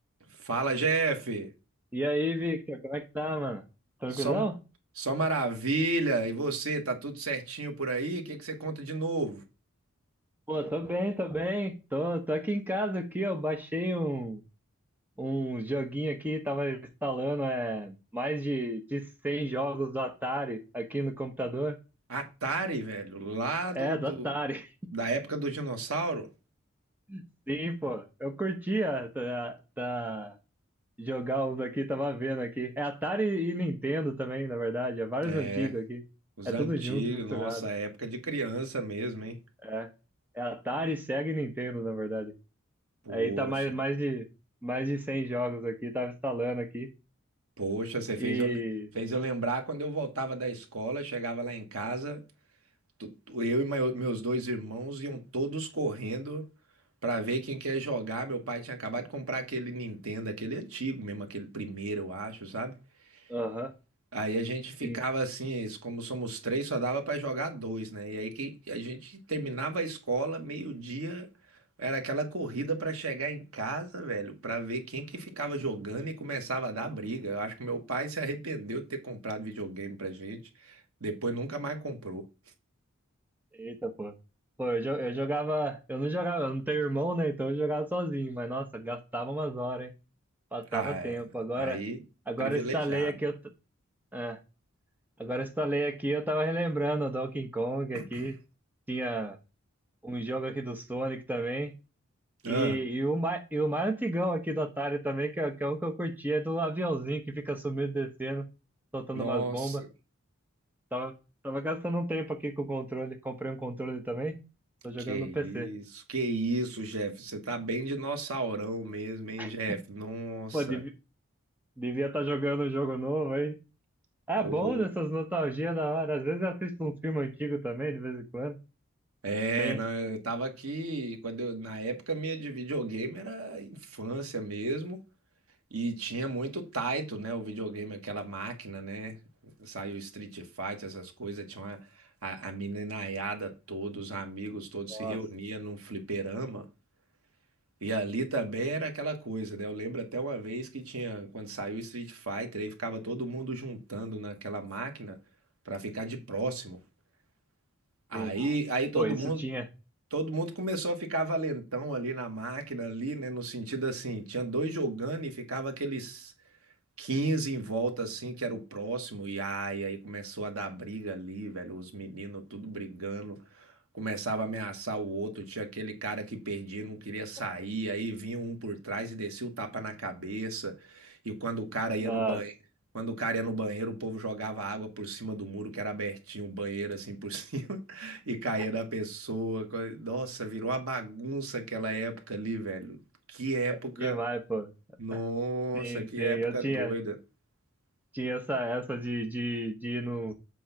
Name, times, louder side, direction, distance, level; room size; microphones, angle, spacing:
voice 1, 0.4-1.5 4.1-4.4 5.0-9.4 22.1-24.3 24.9-26.3 35.2-35.7 36.4-39.4 43.0-43.6 47.6-48.6 48.9-52.2 53.0-56.5 57.0-62.8 63.1-63.2 64.1-71.3 71.8-82.2 90.7-91.2 91.6-92.0 92.4-93.1 97.9-98.3 102.4-102.8 109.1-109.9 115.0-120.8 124.4-124.8 129.2-135.0 135.7-139.2 139.6-146.7 147.8-155.2 155.6-156.8 158.1-159.4 160.1-166.3 167.0-182.5 182.9-193.0 193.3-194.2 195.0-197.1, right 2 dB, 90° right, 1.4 m, -33 dB
voice 2, 1.9-3.6 4.0-4.6 10.5-14.4 15.2-21.8 23.7-24.7 27.1-30.4 31.0-36.0 36.4-37.7 39.6-39.9 40.3-42.3 43.1-44.3 44.6-46.9 48.2-48.9 63.3-63.7 64.8-65.0 83.6-84.1 84.6-89.9 90.5-91.8 92.3-93.3 94.1-94.4 95.2-98.3 98.9-99.4 100.0-101.7 102.4-108.5 108.9-109.8 110.9-111.1 111.4-114.4 114.8-115.7 119.4-119.5 120.5-120.9 121.8-123.6 124.3-128.6 129.5-129.8 144.9-145.2 158.1-158.3 158.9-159.2 159.4-159.6 182.0-182.4 194.0-194.7 195.7-196.9 198.1-200.3, right 1 dB, 10° right, 0.9 m, -32 dB
7.7 x 3.2 x 5.7 m
head